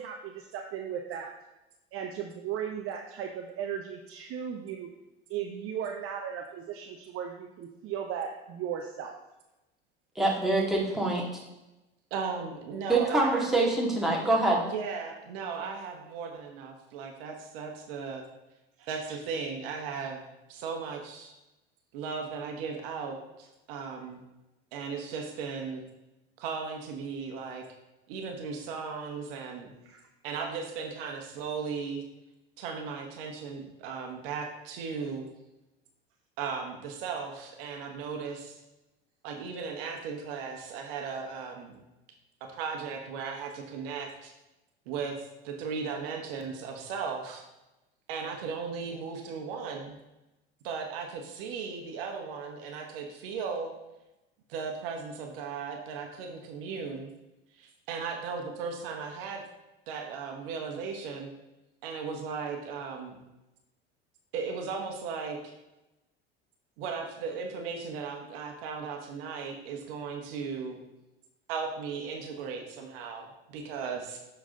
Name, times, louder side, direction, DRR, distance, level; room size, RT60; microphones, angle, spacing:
voice 1, 0.0-1.4 1.9-4.9 5.3-9.2 18.8-19.2 29.8-30.0, right 8 dB, 45° right, 3 dB, 0.8 m, -36 dB
voice 2, 10.2-11.4 12.9-14.6, right 2 dB, ahead, -3 dB, 2.2 m, -25 dB
voice 3, 12.1-13.3 14.6-18.2 18.9-20.2 20.5-21.3 21.9-24.2 24.7-25.8 26.4-27.6 28.1-29.7 30.2-32.0 32.6-35.3 36.4-38.5 39.2-41.8 42.4-44.3 44.9-45.2 45.4-47.4 48.1-50.0 50.6-53.7 54.5-57.1 57.6-59.4 59.9-61.3 61.8-63.2 64.3-65.5 66.8-70.8 71.5-74.2, right 5 dB, 65° right, 3 dB, 1.3 m, -36 dB
7.3 x 5.6 x 3.8 m, 0.98 s
hypercardioid pair, 80°, 31 cm